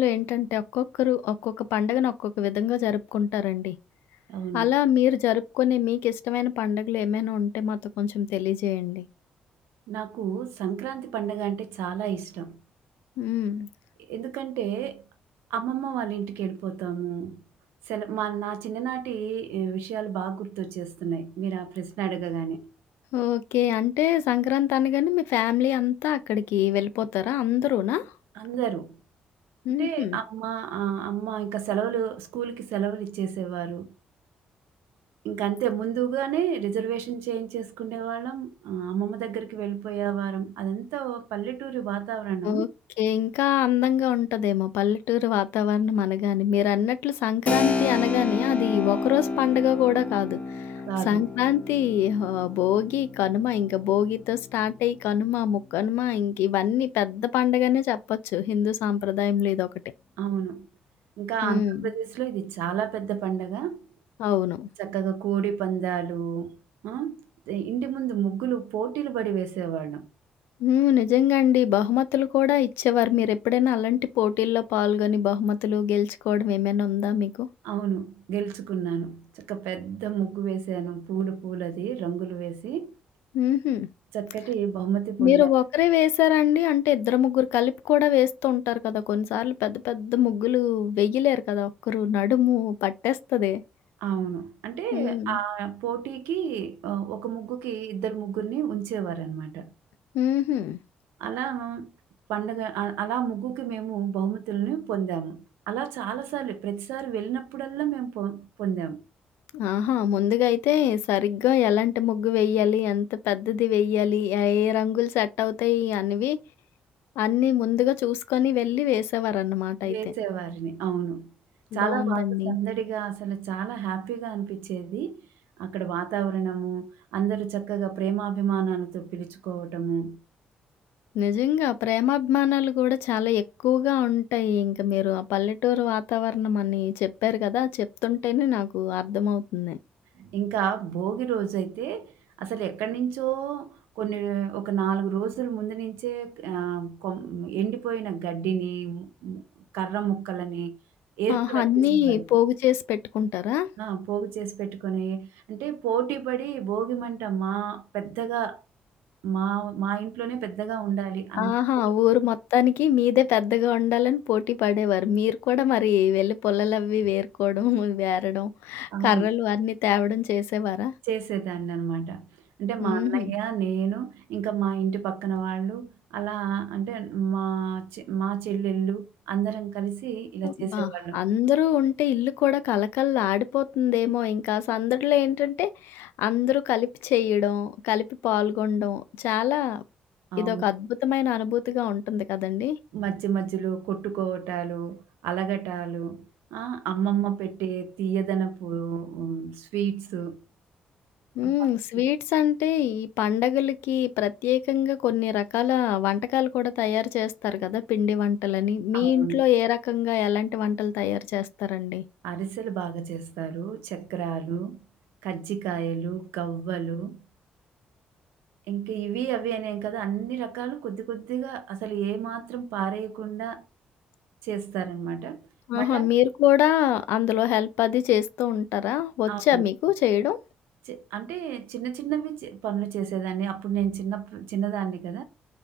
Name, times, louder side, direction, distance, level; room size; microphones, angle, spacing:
voice 1, 0.0-3.8 4.5-9.1 13.2-13.7 23.1-28.0 29.7-30.2 42.4-42.7 43.0-50.7 51.1-59.7 61.4-61.9 64.2-64.7 70.6-77.5 83.3-83.9 85.2-93.6 94.9-95.4 100.1-100.8 109.5-116.4 117.2-120.1 121.7-122.6 131.1-139.8 151.3-153.7 161.4-170.9 172.8-173.3 180.4-189.8 190.4-192.8 201.4-212.0 225.7-230.4, left 11 dB, 85° left, 0.3 m, -24 dB
voice 2, 4.3-4.7 9.9-12.6 14.0-15.0 15.5-17.4 17.9-22.7 28.3-29.0 29.7-33.9 35.2-42.7 50.9-51.3 60.2-60.7 61.2-63.9 64.8-66.6 66.8-70.1 77.6-82.9 84.1-85.5 94.0-99.7 101.2-101.9 102.3-109.1 119.8-121.3 121.7-125.3 125.6-130.2 140.2-150.8 151.2-152.2 153.8-158.6 159.2-161.5 168.9-169.3 171.1-172.3 172.6-181.2 190.3-190.6 192.9-196.2 196.5-200.4 201.4-201.6 208.9-209.4 212.2-214.8 215.2-217.2 218.7-223.6 224.4-225.4 225.7-226.1 229.3-229.6 230.9-235.2, right 9 dB, 90° right, 0.5 m, -30 dB
Keyboard (musical), 47.5-55.8, left 3 dB, 40° left, 0.7 m, -31 dB
3.5 x 2.4 x 4.5 m
supercardioid pair, 60°, 4 cm